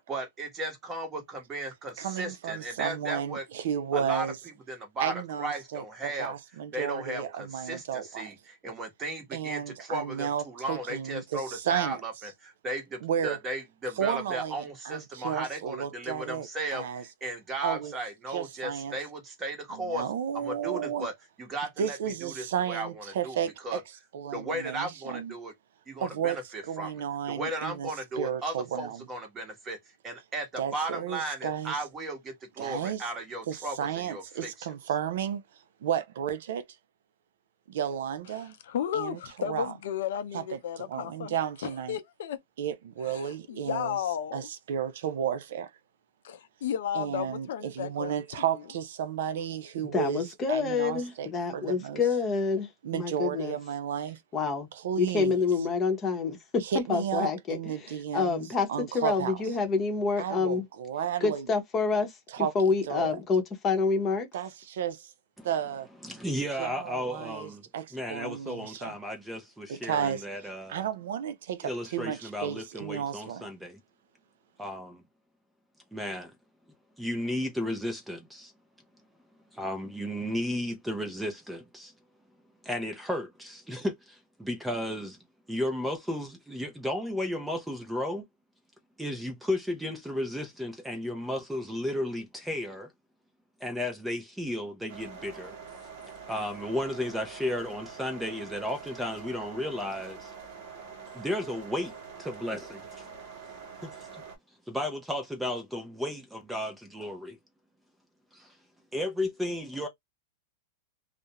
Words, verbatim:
but it just comes with com- being consistent, and that, that's what a lot of people in the body of Christ don't have. They don't have consistency, and when things begin to trouble them too long, they just throw the towel up and they de- de- they develop their own system on how they're going to deliver themselves. And God's like, no, just stay with stay the course. No, I'm gonna do this, but you got to let me do this the way I want to do it, because the way that I'm going to do it, you're going to benefit from it. The way that I'm going to do it, other folks are going to benefit. And at the That's bottom line is, I will get the glory guys, out of your troubles and your afflictions. The science is confirming what Bridget, Yolanda, Whew, and Terrell have been throwing down tonight. It really is Yo. a spiritual warfare. Yolanda, and if you want to talk to somebody who that was good, that for was the good. Majority my of my life, wow! Please, you came in the room right on time. Hit me up in the D Ms um, Pastor Terrell, did you have any more um good stuff for us before we uh, go to final remarks? That's just the yeah. I'll um man, that was so on time. I just was sharing that uh, I don't want to take up illustration too much about lifting weights on Sunday. Um, man. You need the resistance. Um, you need the resistance. And it hurts because your muscles, you, the only way your muscles grow is you push against the resistance and your muscles literally tear. And as they heal, they get bigger. Um, and one of the things I shared on Sunday is that oftentimes we don't realize there's a weight to blessing. The Bible talks about the weight of God's glory. Everything you're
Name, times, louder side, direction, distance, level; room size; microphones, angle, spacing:
voice 1, 0.1-3.4 3.9-4.3 4.7-6.3 6.7-20.0 20.3-21.1 21.4-23.4 23.6-23.8 24.3-25.5 25.9-26.9 27.3-29.8 30.0-34.7, right 2 dB, 20° right, 0.9 m, -36 dB
voice 2, 2.0-4.4 5.0-8.3 9.3-12.0 13.0-13.4 14.0-17.0 17.6-17.9 18.3-19.0 19.7-21.1 21.8-23.8 24.1-25.3 26.0-29.0 30.6-31.8 32.6-33.1 33.5-35.4 35.8-36.6 37.7-38.6 38.9-39.7 40.3-42.0 42.6-44.0 44.3-45.7 46.9-52.0 52.8-54.2 54.7-55.4 56.6-59.4 60.2-61.5 62.3-63.2 64.3-65.1 65.4-65.9 66.6-68.9 69.7-70.2 70.7-73.5, right 8 dB, 75° right, 0.4 m, -33 dB
voice 3, 38.4-42.4 43.1-44.5 46.2-48.1, left 9 dB, 75° left, 0.5 m, -34 dB
voice 4, 49.9-53.5 54.3-54.7 55.0-56.4 56.7-58.7 58.9-60.6 61.2-64.3, left 4 dB, 20° left, 0.8 m, -28 dB
voice 5, 66.0-67.6 67.9-70.8 71.6-73.8 74.6-75.0 75.9-76.3 77.0-78.5 79.5-81.9 82.6-85.2 85.5-88.3 89.0-92.9 93.6-95.6 96.3-100.3 101.1-103.1 103.8-104.2 104.7-107.4 108.3-108.6 108.9-109.9, left 1 dB, 5° right, 0.5 m, -34 dB
sound 1, 94.9-104.4, right 5 dB, 50° right, 0.9 m, -45 dB
2.4 x 2.0 x 2.9 m
supercardioid pair, 150°, 0 cm